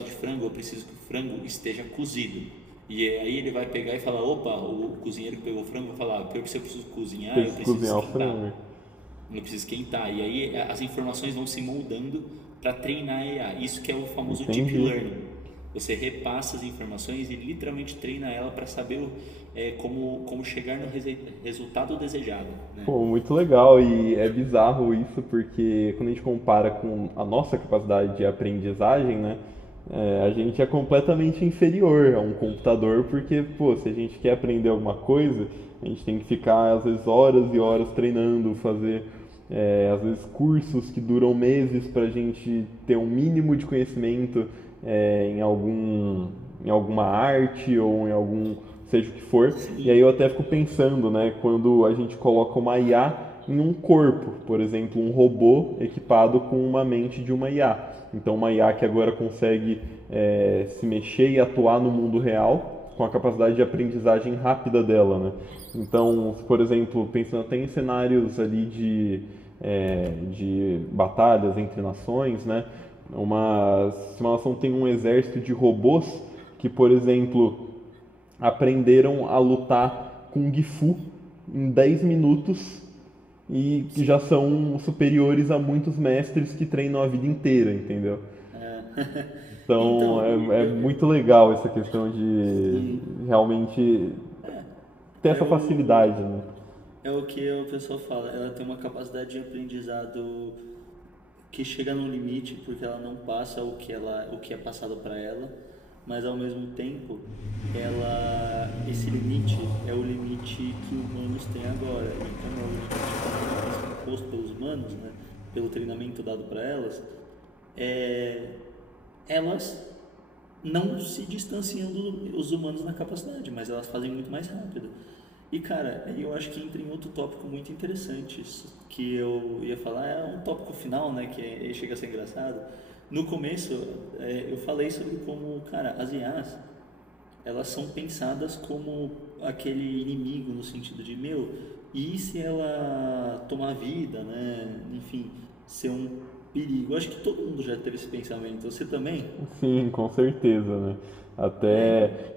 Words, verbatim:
de frango, eu preciso que o frango esteja cozido. E aí ele vai pegar e falar, opa, o cozinheiro que pegou o frango vai falar, porque se eu preciso cozinhar, eu preciso cozinhar esquentar. O frango. Eu preciso esquentar. E aí as informações vão se moldando para treinar a I A. Isso que é o famoso Entendi. Deep Learning. Você repassa as informações e literalmente treina ela para saber é, como, como chegar no resultado desejado. Né? Pô, muito legal, e é bizarro isso, porque quando a gente compara com a nossa capacidade de aprendizagem, né, é, a gente é completamente inferior a um computador, porque pô, se a gente quer aprender alguma coisa, a gente tem que ficar às vezes horas e horas treinando, fazer é, às vezes cursos que duram meses para a gente ter um mínimo de conhecimento É, em, algum, em alguma arte ou em algum, seja o que for. E aí eu até fico pensando, né, quando a gente coloca uma I A em um corpo, por exemplo, um robô equipado com uma mente de uma I A. Então uma I A que agora consegue é, se mexer e atuar no mundo real com a capacidade de aprendizagem rápida dela, né? Então, por exemplo, pensando até em cenários ali de, é, de batalhas entre nações, né? Uma simulação tem um exército de robôs que, por exemplo, aprenderam a lutar com Gifu em dez minutos e que já são superiores a muitos mestres que treinam a vida inteira, entendeu? Então, então é, é muito legal essa questão de realmente ter essa facilidade, né? É o que o pessoal fala, ela tem uma capacidade de aprendizado que chega no limite, porque ela não passa o que, ela, o que é passado para ela, mas ao mesmo tempo, ela, esse limite é o limite que humanos têm agora. Então, é o limite imposto pelos humanos, né, pelo treinamento dado para elas, é, elas não se distanciam dos humanos na capacidade, mas elas fazem muito mais rápido. E cara, eu acho que entra em outro tópico muito interessante, que eu ia falar, é um tópico final, né, que é, chega a ser engraçado. No começo, é, eu falei sobre como, cara, as I As, elas são pensadas como aquele inimigo, no sentido de, meu, e se ela tomar vida, né, enfim, ser um perigo. Eu acho que todo mundo já teve esse pensamento, você também? Sim, com certeza, né. Até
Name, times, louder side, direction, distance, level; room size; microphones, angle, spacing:
voice 1, 0.0-2.5 2.9-8.4 9.3-12.3 12.6-15.2 15.7-22.9 24.2-24.3 49.7-50.0 83.9-84.1 88.5-90.9 92.7-93.1 94.4-94.7 95.3-96.1 97.0-100.6 101.5-105.6 106.1-107.3 107.7-115.2 115.5-117.0 117.8-118.6 119.3-119.8 120.6-124.9 125.5-128.6 128.9-136.6 137.4-145.4 145.7-146.2 146.5-149.3 151.6-152.1, right 2 dB, 40° right, 2.0 m, -32 dB
voice 2, 7.4-8.5 14.3-14.9 22.9-29.4 29.9-35.5 35.8-39.0 39.5-44.5 44.8-46.3 46.6-48.6 48.9-53.2 53.5-57.8 58.1-59.8 60.1-62.7 63.0-65.3 65.7-69.2 69.6-72.7 73.1-76.2 76.6-77.6 78.4-80.0 80.3-81.0 81.5-82.8 83.5-88.2 89.7-94.2 95.2-96.4 149.4-151.0 151.4-152.1, right 1 dB, 10° right, 0.6 m, -22 dB
Truck, 107.2-116.0, left 1 dB, 40° left, 1.8 m, -33 dB
26.5 x 18.0 x 6.9 m
head